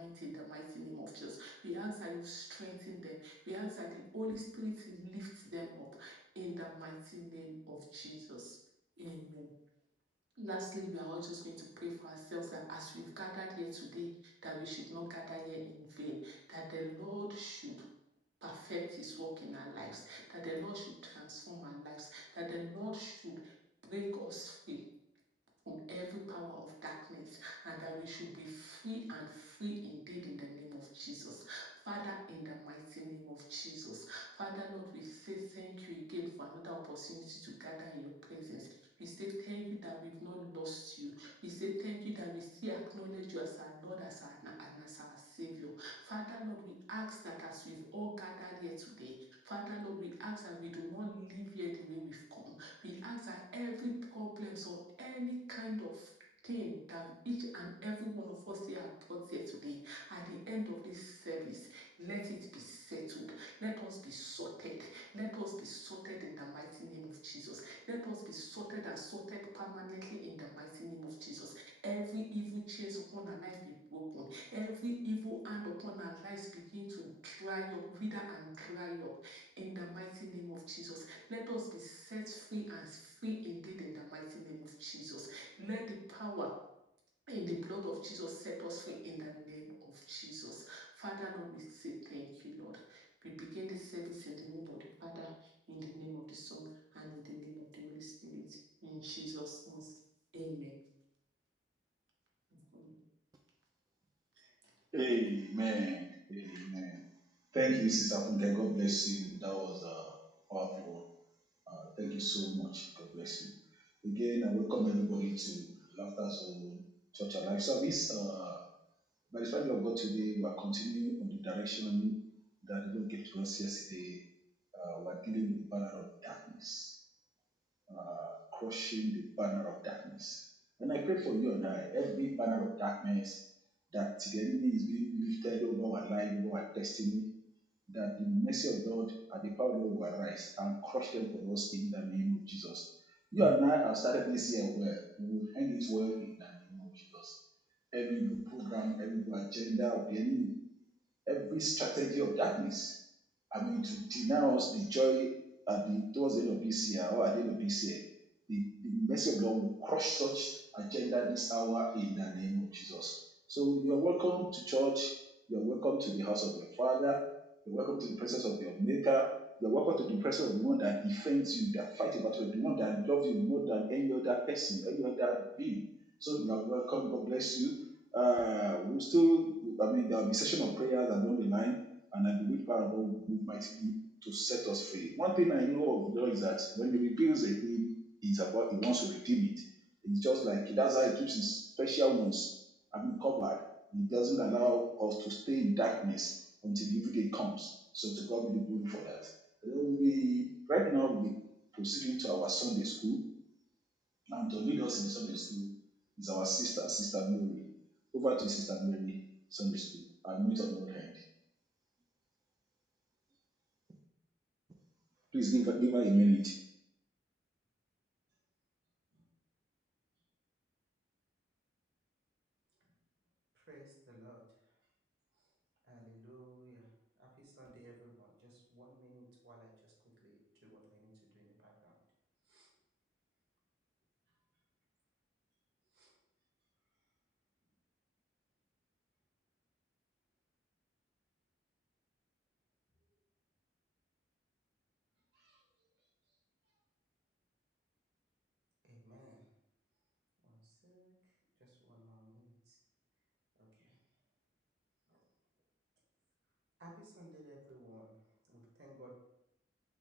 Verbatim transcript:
in the mighty name of Jesus. We ask that you strengthen them. We ask that the Holy Spirit lifts them up in the mighty name of Jesus. Amen. Lastly, we are all just going to pray for ourselves that as we've gathered here today, that we should not gather here in vain, that the Lord should perfect his work in our lives, that the Lord should transform our lives, that the Lord should break us free from every power of darkness, and that we should be free and free indeed in the name of Jesus. Father, in the mighty name of Jesus, Father, Lord, we say thank you again for another opportunity to gather in your presence. We say thank you that we've not lost you. We say thank you that we still acknowledge you as our Lord, as our, and as our Savior. Father, Lord, we ask that as we've all gathered here today, Father, Lord, we ask that we do not leave here the way we've come. We ask that every problem or any kind of thing that each and every one of us here have brought here today, at the end of this service, let it be settled. Let us be sorted. Let us be sorted in the mighty name of Jesus. Let us be sorted and sorted permanently in the mighty name of Jesus. Every evil chains upon our life be broken. Every evil hand upon our lives begin to dry up, wither and dry up in the mighty name of Jesus. Let us be set free and free indeed in the mighty name of Jesus. Let the power in the blood of Jesus set us free in the name of Jesus. Father, Lord, we say thank you, Lord. We begin this service in the name of the Father, in the name of the Son, and in the name of the Holy Spirit. In Jesus' name, amen. Amen. Amen. Thank you, Sister Funke. God bless you. That was uh, powerful. Uh, thank you so much. God bless you. Again, I welcome everybody to Laughter Zone Church Alive service. Uh, by the Spirit of God today, we are continuing on the direction that the Lord gave to us yesterday. Uh, we are dealing with the banner of darkness, uh, crushing the banner of darkness. And I pray for you and I, every banner of darkness that the enemy is being lifted over our life, over our destiny, that the mercy of God and the power of God will arise and crush them for us in the name of Jesus. You and I have started this year well. We will end it well in the name of Jesus. Every evil program, every evil agenda of the enemy, every strategy of darkness, I mean, to deny us the joy at the towards the end of this year or at the end of this year, the, the mercy of the Lord will crush such agenda this hour in the name of Jesus. So you're welcome to church. You're welcome to the house of your Father. You're welcome to the presence of your Maker. You're welcome to the presence of the one that defends you, that fights your battle, the one that loves you more than any other person, any other being. So you are welcome. God bless you. Uh, we'll still, I mean, there will be session of prayers along the line, and I believe power of God will move mightily to set us free. One thing I know of the Lord is that when He reveals a thing, it's about He wants to redeem it. It's just like that's how He keeps His special ones, I mean, covered. He doesn't allow us to stay in darkness until the evil day comes. So to God be the glory for that. There will be right now we'll be proceeding to our Sunday school, and to lead us in the Sunday school is our sister, Sister Mary. Over to Sister Mary, Sunday school. I'll meet on your hand. Please give, give her a minute. Praise the Lord. Hallelujah. Happy Sunday, everyone. Just one minute while I just quickly do what I need to do in the background. Amen. One sec. Just one more minute. Okay. Happy Sunday, everyone. We thank God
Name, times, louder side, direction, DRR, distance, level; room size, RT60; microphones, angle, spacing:
voice 1, 0.0-8.6 9.0-9.5 10.4-17.8 18.4-23.5 23.8-24.8 25.7-38.7 39.0-49.2 49.4-56.1 56.4-86.5 87.3-99.9 100.3-100.8 102.5-103.0 104.4-104.5, equal, 85° right, -2 dB, 1.1 m, -45 dB
voice 2, 104.9-107.1 107.5-110.2 110.5-111.0 111.7-113.5 114.0-115.7 115.9-116.9 117.1-118.6 119.3-122.1 122.6-124.2 124.7-127.0 127.9-130.5 130.8-133.5 133.9-137.2 137.9-142.9 143.3-147.4 147.9-150.6 151.3-153.0 153.5-155.4 155.7-158.0 158.5-163.2 163.5-165.2 165.5-167.3 167.7-169.4 169.6-175.8 176.2-177.8 178.1-181.8 182.1-183.9 184.2-188.0 188.2-189.6 190.0-192.5 192.9-193.7 193.9-199.3 199.6-201.3 201.7-203.3 204.3-205.7 206.2-207.7 208.1-209.2 209.5-211.2 215.3-216.5, right 2 dB, 20° right, 2 dB, 0.3 m, -34 dB
voice 3, 223.5-224.4 225.8-226.9 227.2-229.9 230.2-231.9 232.5-232.7 235.9-236.1 245.3-245.6 248.8-249.4 250.4-251.1 251.6-252.8 253.6-254.0 255.1-255.2 256.8-258.2 258.5-259.1, right 1 dB, 65° right, -2 dB, 1.2 m, -58 dB
6.0 x 2.0 x 3.6 m, 0.80 s
head